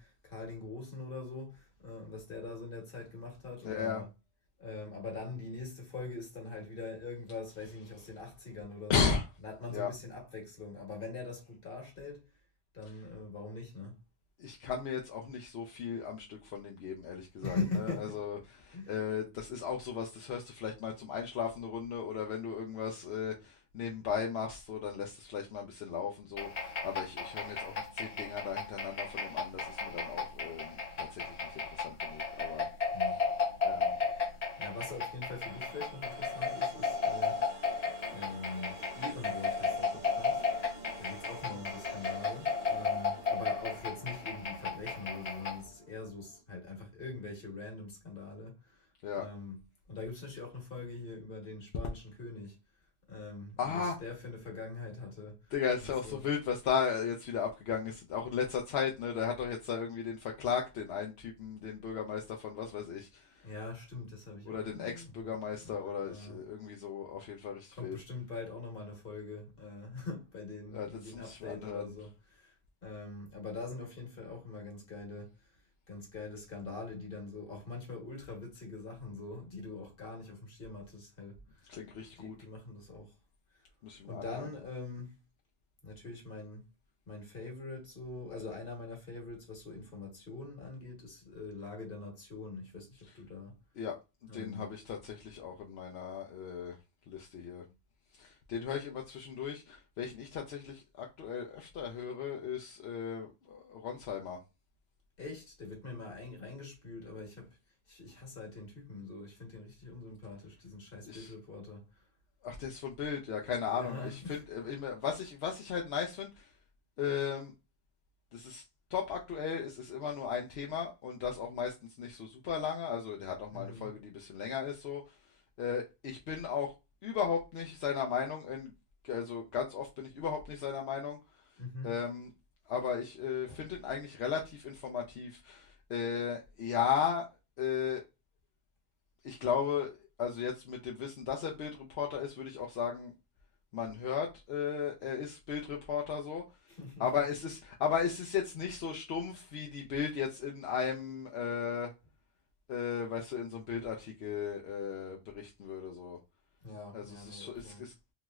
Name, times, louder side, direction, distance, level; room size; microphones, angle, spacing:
voice 1, 0.0-4.1 4.6-9.1 9.4-12.3 12.7-14.0 17.4-18.2 18.7-18.9 32.9-33.2 34.6-37.7 38.1-40.4 41.0-48.9 49.2-52.6 53.1-56.2 63.4-65.4 65.6-66.4 67.7-72.6 72.8-75.3 75.9-81.8 82.1-83.2 83.5-83.6 84.0-85.1 85.8-86.7 87.1-93.6 94.3-94.7 105.2-107.6 107.9-112.1 113.6-114.4 123.5-123.9 131.6-131.9 133.5-133.6 146.7-147.1 156.6-157.9, left 3 dB, 60° left, 1.4 m, -43 dB
voice 2, 3.6-4.0 8.9-9.2 9.7-9.9 14.4-32.7 33.6-34.0 49.0-49.3 53.6-53.9 55.5-63.3 64.5-68.0 70.7-71.8 81.7-82.4 83.8-84.2 93.8-94.0 94.3-96.8 97.1-97.6 98.2-104.4 111.1-111.3 112.4-116.5 117.0-117.5 118.3-118.6 118.9-125.0 125.6-126.7 127.0-128.7 129.0-131.2 131.8-132.3 132.7-137.3 137.6-138.0 139.2-143.1 143.7-146.4 147.0-151.9 152.7-156.2 156.9-157.9, left 7 dB, 85° left, 0.8 m, -36 dB
sound 1, 26.4-45.7, left 5 dB, 45° left, 0.6 m, -35 dB
sound 2, 35.3-46.4, right 2 dB, 55° right, 1.0 m, -50 dB
3.0 x 2.9 x 2.3 m
omnidirectional pair, 1.0 m